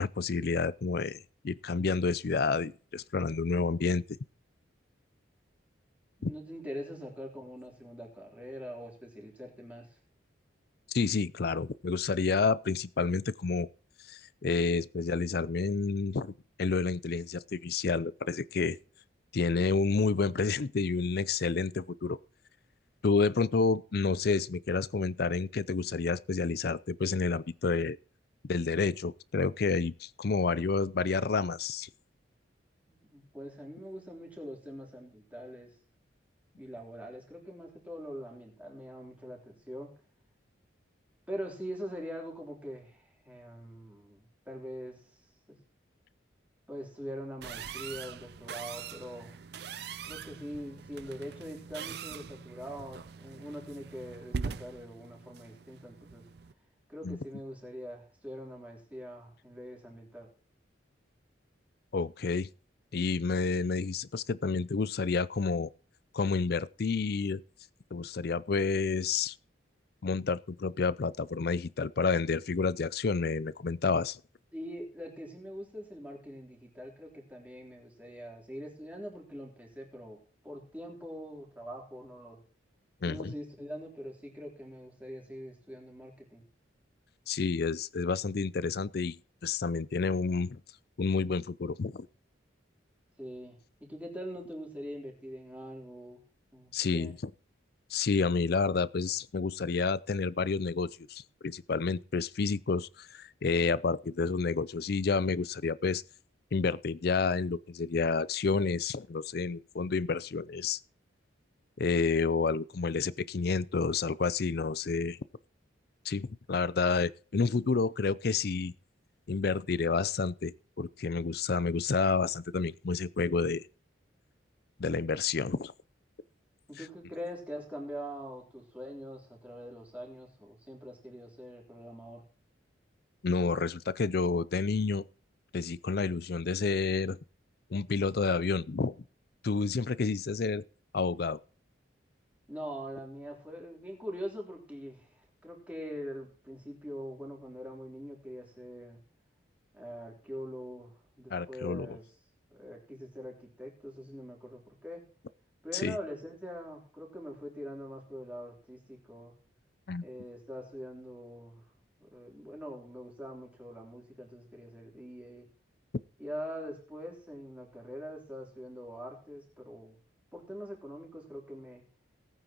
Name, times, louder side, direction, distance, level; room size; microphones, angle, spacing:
voice 1, 0.0-4.2 6.2-6.3 10.9-13.7 14.1-16.3 16.6-18.8 19.3-22.2 23.0-28.0 28.5-31.9 57.0-57.2 61.9-62.5 62.9-65.7 66.1-67.4 67.9-69.3 70.0-74.2 83.0-83.3 87.3-90.6 91.0-92.1 96.7-97.2 97.9-106.0 106.5-110.8 111.8-115.2 116.1-118.7 119.3-123.6 124.8-125.7 133.2-135.0 135.5-137.2 137.7-139.0 139.4-140.6 140.9-141.4 151.3-152.0 155.8-156.0 159.9-160.0, left 4 dB, 50° left, 0.4 m, -29 dB
voice 2, 6.2-10.0 32.9-35.8 36.6-39.9 41.3-45.6 46.7-49.4 49.9-56.3 56.9-60.3 74.5-80.2 80.4-82.4 83.0-86.4 93.2-96.2 96.5-97.2 126.7-132.2 142.5-149.0 149.7-152.0 152.5-155.0 155.6-159.3 160.0-161.7 162.0-165.5 166.2-170.0 170.3-171.8, equal, 10° right, 3.4 m, -43 dB
sound 1, 47.4-56.5, right 5 dB, 55° right, 0.5 m, -42 dB
19.0 x 9.1 x 3.0 m
head